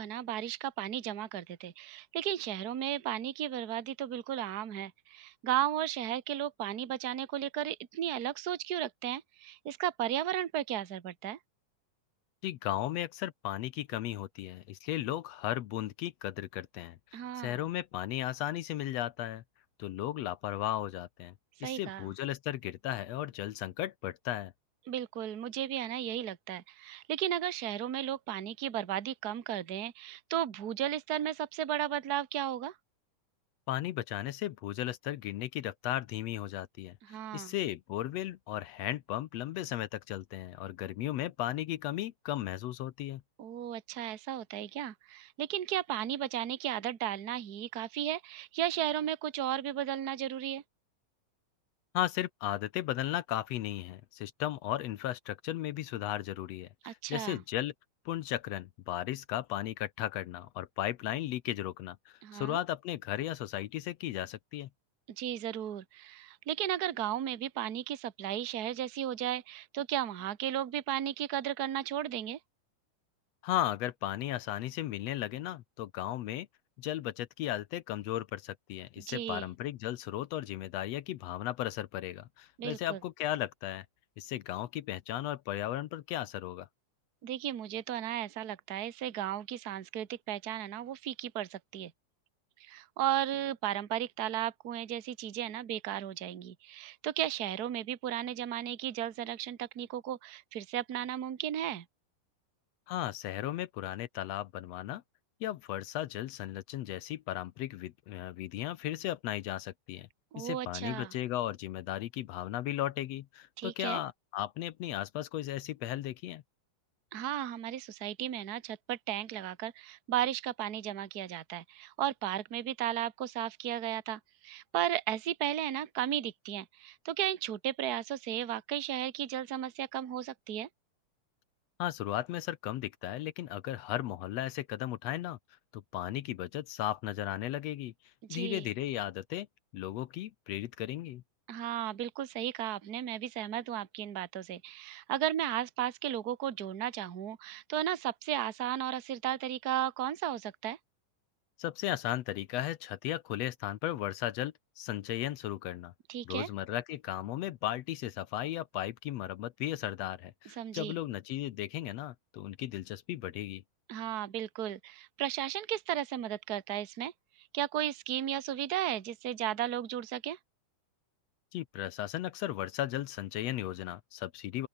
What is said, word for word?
ना बारिश का पानी जमा करते थे, लेकिन शहरों में पानी की बर्बादी तो बिल्कुल आम है। गांव और शहर के लोग पानी बचाने को लेकर इतनी अलग सोच क्यों रखते हैं? इसका पर्यावरण पर क्या असर पड़ता है? जी, गांव में अक्सर पानी की कमी होती है, इसलिए लोग हर बूंद की कद्र करते हैं। हाँ, शहरों में पानी आसानी से मिल जाता है, तो लोग लापरवाह हो जाते हैं। सही इससे कहा। भूजल स्तर गिरता है और जल संकट बढ़ता है। बिल्कुल, मुझे भी है ना यही लगता है। लेकिन अगर शहरों में लोग पानी की बर्बादी कम कर दें, तो भूजल स्तर में सबसे बड़ा बदलाव क्या होगा? पानी बचाने से भूजल स्तर गिरने की रफ्तार धीमी हो जाती है। हाँ, इससे बोरवेल और हैंडपंप लंबे समय तक चलते हैं और गर्मियों में पानी की कमी कम महसूस होती है। ओह अच्छा ऐसा होता है क्या? लेकिन क्या पानी बचाने की आदत डालना ही काफ़ी है या शहरों में कुछ और भी बदलना ज़रूरी है? हाँ, सिर्फ आदतें बदलना काफी नहीं है, सिस्टम और इंफ्रास्ट्रक्चर में भी सुधार जरूरी है। अच्छा, जैसे जल पुनर्चक्रण, बारिश का पानी इकट्ठा करना और पाइपलाइन लीकेज रोकना। हाँ, शुरुआत अपने घर या सोसाइटी से की जा सकती है। जी ज़रूर। लेकिन अगर गाँव में भी पानी की सप्लाई शहर जैसी हो जाए, तो क्या वहाँ के लोग भी पानी की कद्र करना छोड़ देंगे? हाँ, अगर पानी आसानी से मिलने लगे ना, तो गांव में जल बचत की आदतें कमजोर पड़ सकती हैं। इससे जी, पारंपरिक जल स्रोत और जिम्मेदारियां की भावना पर असर पड़ेगा। वैसे बिल्कुल। आपको क्या लगता है, इससे गांव की पहचान और पर्यावरण पर क्या असर होगा? देखिए, मुझे तो है ना ऐसा लगता है इससे गाँव की सांस्कृतिक पहचान है ना वो फीकी पड़ सकती है और पारंपरिक तालाब, कुएँ जैसी चीज़ें है ना बेकार हो जाएँगी। तो क्या शहरों में भी पुराने ज़माने की जल संरक्षण तकनीकों को फिर से अपनाना मुमकिन है? हाँ, शहरों में पुराने तालाब बनवाना या वर्षा जल संरक्षण जैसी पारंपरिक विध- अ, विधियां फिर से अपनाई जा सकती हैं। इससे ओह अच्छा, पानी बचेगा और जिम्मेदारी की भावना भी लौटेगी। तो ठीक क्या है। आपने अपनी आसपास कोई ऐसी पहल देखी है? हाँ, हमारी सोसाइटी में ना छत पर टैंक लगाकर बारिश का पानी जमा किया जाता है और पार्क में भी तालाब को साफ किया गया था। पर ऐसी पहले है ना कम ही दिखती हैं। तो क्या इन छोटे प्रयासों से वाकई शहर की जल समस्या कम हो सकती है? हाँ, शुरुआत में असर कम दिखता है, लेकिन अगर हर मोहल्ला ऐसे कदम उठाए ना, तो पानी की बचत साफ नजर आने लगेगी। धीरे जी, धीरे ये आदतें लोगों की प्रेरित करेंगी। हाँ, बिल्कुल सही कहा आपने, मैं भी सहमत हूँ आपकी इन बातों से। अगर मैं आस-पास के लोगों को जोड़ना चाहूँ, तो ना सबसे आसान और असरदार तरीका कौन-सा हो सकता है? सबसे आसान तरीका है छत या खुले स्थान पर वर्षा जल संचयन शुरू करना। ठीक है, रोजमर्रा के कामों में बाल्टी से सफाई या पाइप की मरम्मत भी असरदार है। जब समझी। लोग नतीजे देखेंगे ना, तो उनकी दिलचस्पी बढ़ेगी। हाँ, बिल्कुल। प्रशासन किस तरह से मदद करता है इसमें? क्या कोई स्कीम या सुविधा है जिससे ज़्यादा लोग जुड़ सकें? जी, प्रशासन अक्सर वर्षा जल संचयन योजना, सब्सिडी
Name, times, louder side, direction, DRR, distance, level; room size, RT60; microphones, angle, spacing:
voice 1, 0.0-11.4 17.1-17.6 21.6-22.1 24.9-32.7 37.1-37.5 43.4-50.6 56.8-57.4 62.2-62.6 65.2-72.4 79.0-79.5 82.6-83.0 87.2-91.9 92.6-101.8 110.3-111.1 113.6-114.0 117.1-130.7 138.3-138.7 141.5-150.8 156.1-156.5 160.6-160.9 163.9-167.1 167.5-170.4, right 11 dB, 55° right, 1.1 m, -34 dB
voice 2, 12.4-19.4 19.8-21.3 21.6-24.5 33.7-43.2 51.9-57.7 58.0-64.7 73.4-76.5 76.8-83.8 84.2-86.7 102.9-105.0 105.4-110.1 110.3-116.4 131.8-135.4 135.7-137.9 138.3-139.5 139.7-141.2 151.6-155.9 156.2-163.6 171.5-174.7, left 13 dB, 75° left, 1.6 m, -36 dB
open air
omnidirectional pair, 3.7 m